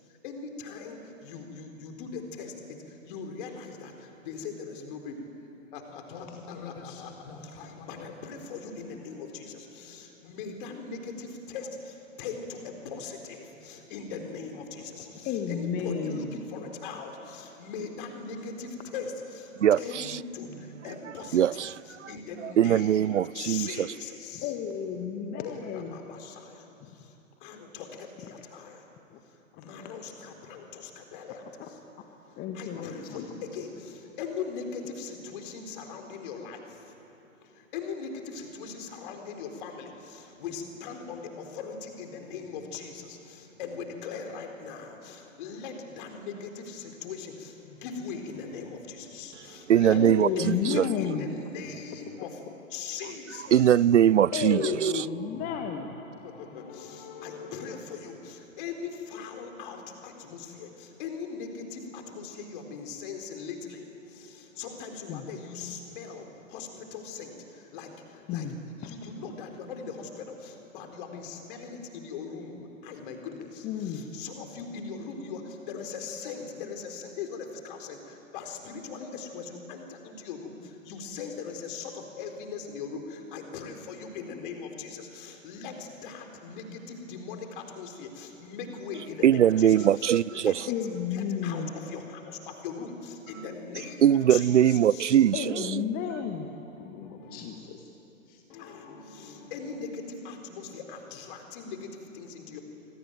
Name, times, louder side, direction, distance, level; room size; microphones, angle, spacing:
voice 1, 0.2-1.0 1.2-2.5 3.1-3.9 4.3-5.1 5.7-9.5 9.8-11.7 12.2-19.1 19.8-20.5 20.8-21.6 22.1-24.5 25.4-26.3 27.4-27.9 28.2-28.7 29.6-31.4 32.5-33.7 34.2-36.6 37.7-39.9 40.4-41.2 41.5-43.0 43.6-47.5 47.8-52.3 52.7-53.7 54.5-54.6 55.1-55.9 56.2-60.7 61.0-63.8 64.6-66.2 66.5-67.4 67.7-67.9 68.3-68.4 68.8-70.3 70.7-72.6 72.8-73.5 73.9-75.4 75.7-78.0 78.3-80.5 80.9-90.5 91.1-91.6 91.9-92.0 92.6-95.2 97.0-97.5 98.5-101.8 102.1-102.6, left 5 dB, 40° left, 4.2 m, -40 dB
voice 2, 15.2-16.3 24.3-26.0 26.8-26.9 29.1-29.2 31.6-31.7 32.4-33.3 50.0-51.3 54.3-56.0 65.1-65.2 68.3-68.6 73.6-74.1 90.7-91.7 95.3-96.5 96.8-97.9 98.3-98.4, left 7 dB, 20° left, 1.6 m, -32 dB
voice 3, 19.6-20.2 21.3-22.1 22.4-23.9 49.7-50.9 53.5-55.1 89.2-90.7 94.0-95.7, right 10 dB, 60° right, 0.5 m, -22 dB
26.5 x 23.5 x 9.1 m
figure-of-eight pair, 120°, 40 cm